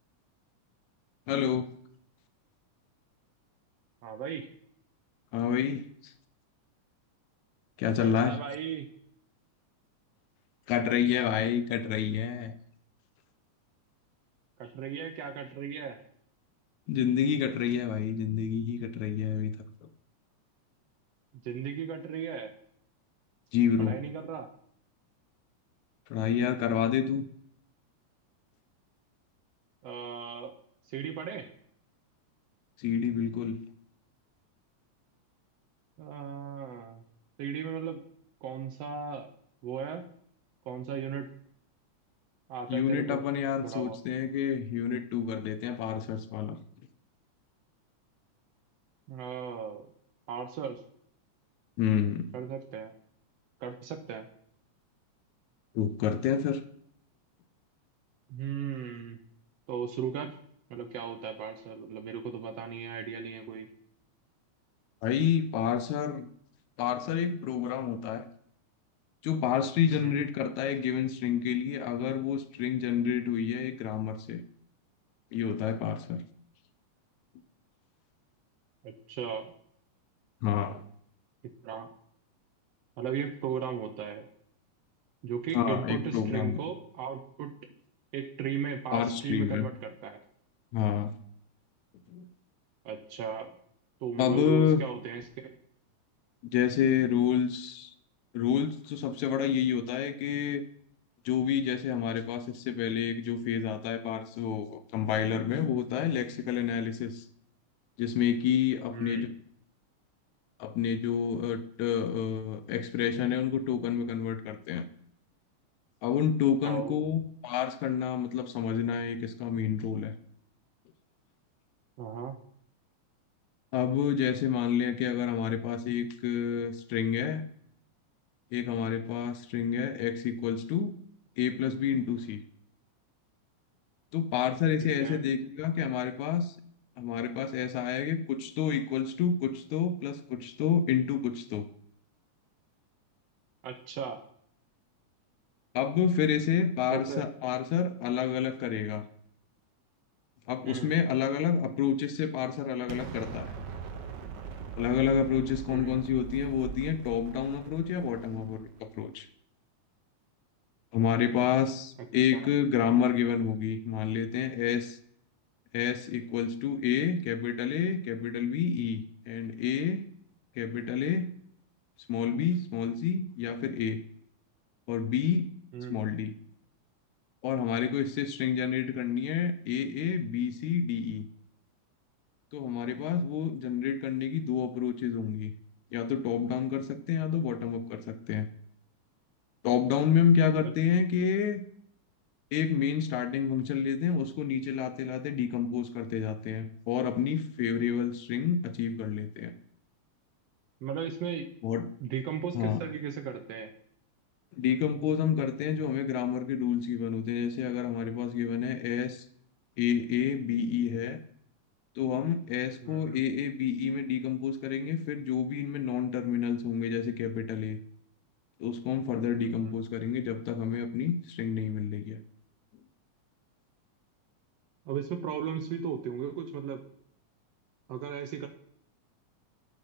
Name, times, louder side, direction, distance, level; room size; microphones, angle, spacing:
voice 1, 1.3-1.7 5.3-6.1 7.8-8.4 10.7-12.5 16.9-19.5 23.5-24.0 26.1-27.3 32.8-33.6 42.7-46.6 51.8-52.3 55.8-56.6 65.0-66.3 66.8-68.2 69.2-74.4 75.3-76.2 80.4-80.8 85.5-86.6 88.9-89.7 90.7-91.1 92.1-92.3 94.2-94.8 96.4-97.9 98.3-100.7 101.3-107.2 108.0-109.3 110.6-114.9 116.0-120.1 123.7-127.5 128.5-130.9 131.4-132.4 134.1-136.6 137.0-141.7 145.7-149.1 150.5-153.5 154.8-159.3 160.9-165.0 165.7-170.0 170.6-171.3 172.1-174.0 174.9-175.5 175.9-176.3 177.4-181.3 182.5-185.5 185.9-188.5 189.6-191.6 192.5-199.5 201.6-201.9 202.5-202.8 204.5-209.3 209.8-211.2 212.0-217.8 218.6-222.2, left 8 dB, 80° left, 2.0 m, -29 dB
voice 2, 4.0-4.5 8.0-8.9 14.6-16.0 21.4-22.5 23.8-24.5 29.8-30.5 30.9-31.5 36.0-37.0 37.4-38.0 38.4-39.3 39.6-40.1 40.7-41.3 42.5-43.2 43.6-44.0 49.1-49.9 50.3-50.8 52.3-52.9 53.6-54.3 58.3-59.2 59.7-60.4 60.7-63.7 69.9-70.2 78.8-79.5 81.4-81.9 83.0-84.3 85.2-87.5 88.1-90.2 92.8-93.5 94.0-95.6 108.9-109.3 116.6-117.0 122.0-122.3 134.8-135.2 143.6-144.2 146.9-147.3 150.7-150.9 155.7-155.9 162.3-162.5 175.7-176.0 200.8-201.5 202.0-203.7 212.8-213.2 219.4-219.8 224.9-226.8 227.9-228.5, right 8 dB, 70° right, 1.6 m, -36 dB
Explosion, 152.9-158.9, right 6 dB, 85° right, 0.9 m, -41 dB
8.4 x 8.2 x 5.6 m
omnidirectional pair, 3.4 m